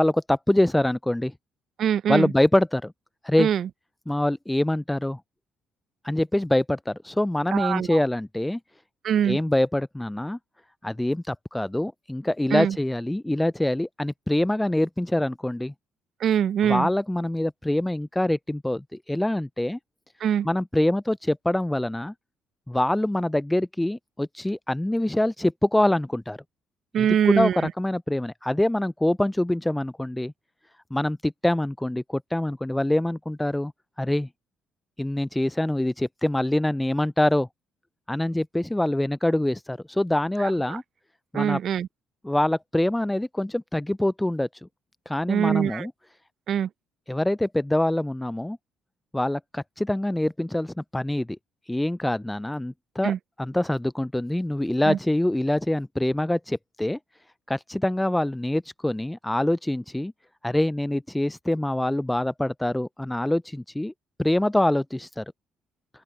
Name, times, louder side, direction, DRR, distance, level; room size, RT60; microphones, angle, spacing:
voice 1, 0.0-1.3 2.1-2.9 3.2-3.5 4.1-5.2 6.0-8.6 9.2-10.4 10.8-15.7 16.6-19.8 20.4-22.1 22.7-26.4 27.3-30.3 30.9-33.7 34.0-34.3 35.0-37.5 38.1-40.8 41.3-41.6 42.2-44.5 45.1-45.9 47.1-48.6 49.1-51.3 51.7-57.0 57.5-60.1 60.4-63.9 64.2-65.2, left 1 dB, 10° left, 0.5 m, -25 dB
voice 2, 1.8-2.3 3.4-3.7 7.5-8.0 9.0-9.4 12.5-12.8 16.2-16.9 20.2-20.5 26.9-27.7 40.4-40.8 41.3-41.9 45.3-45.9 46.5-46.7 53.0-53.2 54.9-55.0, right 9 dB, 55° right, 0.7 m, -23 dB
open air
hypercardioid pair, 50°, 0 cm